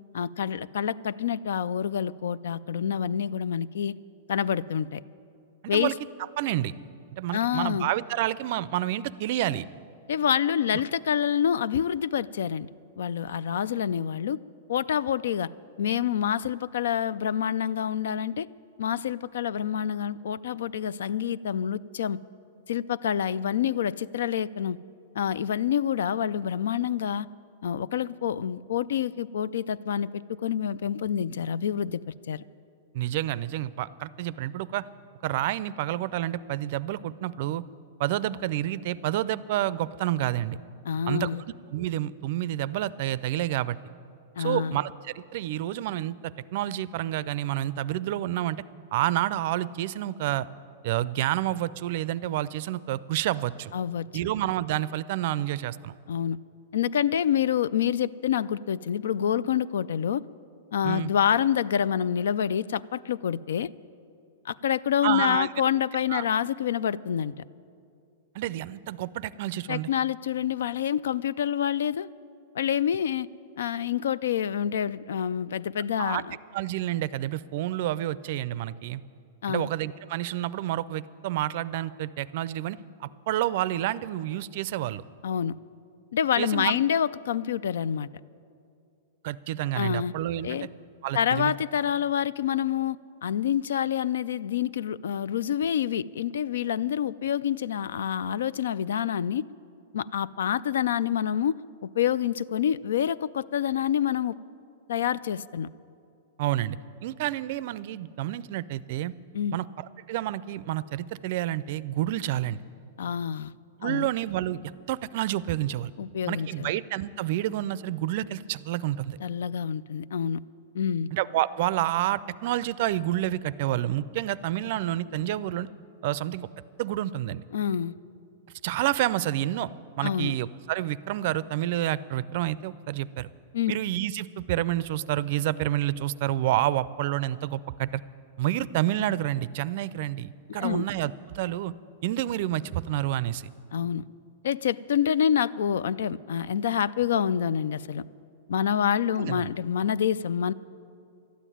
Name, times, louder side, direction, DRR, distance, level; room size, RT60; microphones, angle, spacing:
voice 1, 0.1-3.9 4.3-5.0 5.7-5.9 7.3-7.9 10.1-12.7 13.0-14.4 14.7-15.5 15.8-18.5 18.8-22.2 22.7-24.8 25.1-27.3 27.6-32.4 40.9-41.4 44.4-44.8 53.7-54.1 56.1-56.4 56.7-60.2 60.7-63.7 64.5-67.3 69.7-72.1 72.5-73.3 73.6-76.4 79.4-79.7 85.2-85.6 86.1-88.1 89.7-90.1 90.4-90.7 91.1-99.4 99.9-101.6 102.0-104.3 104.9-105.7 109.3-109.6 113.0-113.5 113.8-114.1 116.0-116.7 119.2-120.4 120.7-121.1 127.5-127.9 130.0-130.3 133.5-133.7 140.5-140.8 143.7-144.1 144.4-148.0 148.5-150.5, left 9 dB, 85° left, 19 dB, 0.4 m, -27 dB
voice 2, 6.4-6.7 7.2-9.7 32.9-34.9 35.2-37.6 38.0-40.6 41.1-41.4 41.7-43.8 44.4-48.6 48.9-50.5 50.8-53.7 54.1-55.9 60.8-61.1 65.0-65.5 66.1-66.2 68.3-69.9 76.0-76.2 76.5-79.0 79.5-85.0 86.4-86.8 89.2-90.7 91.0-91.5 106.4-106.8 107.0-109.1 109.5-112.6 113.8-115.9 116.3-119.2 121.1-125.7 126.0-126.5 126.8-127.4 128.6-129.7 130.0-133.3 133.7-138.0 138.4-141.7 142.0-143.5 149.2-149.5, right 14 dB, 50° right, 19 dB, 0.4 m, -29 dB
12.5 x 9.2 x 9.9 m, 2.4 s
supercardioid pair, 165°, 0 cm